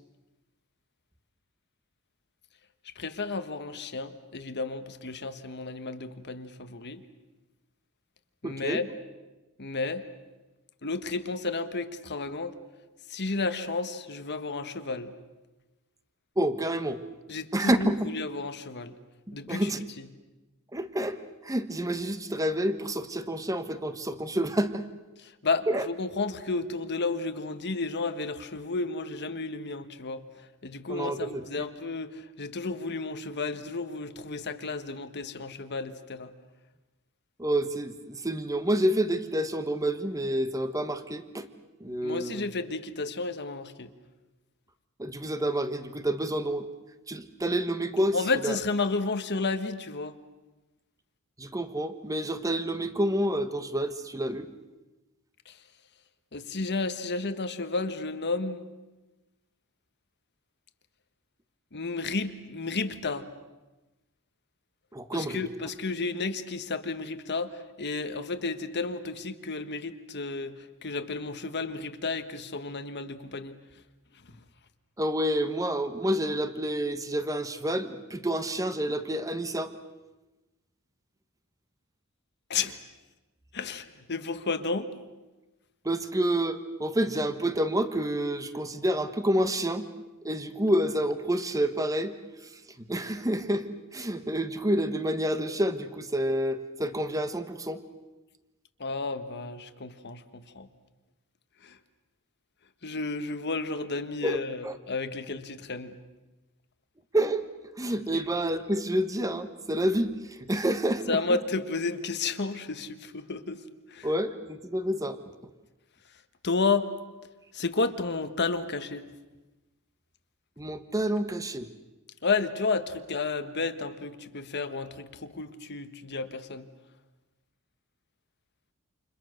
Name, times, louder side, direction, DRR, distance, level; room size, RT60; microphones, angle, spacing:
voice 1, 2.9-7.0 8.4-8.9 9.6-10.0 10.8-12.5 13.1-15.1 17.3-18.9 19.3-19.7 25.4-30.2 30.6-36.3 42.0-43.9 48.1-50.1 55.5-55.6 56.3-58.6 61.7-63.3 65.1-73.6 82.5-82.8 83.5-84.9 98.8-100.7 101.6-101.7 102.8-105.9 111.1-113.6 113.9-114.1 116.4-116.9 117.5-119.1 122.2-126.7, left 3 dB, 50° left, 9 dB, 1.5 m, -32 dB
voice 2, 8.4-8.8 16.4-17.0 17.5-18.1 19.3-19.8 20.7-24.8 25.7-25.8 30.9-31.5 37.4-41.5 41.8-42.4 45.0-46.7 47.1-48.6 51.4-54.5 64.9-65.4 75.0-79.7 85.8-89.9 90.2-92.1 92.4-92.5 92.8-97.8 104.2-104.7 107.1-107.4 107.8-111.4 114.0-115.2 120.6-121.7, right 1 dB, 15° right, 10 dB, 1.4 m, -28 dB
29.5 x 28.5 x 6.6 m, 1.1 s
head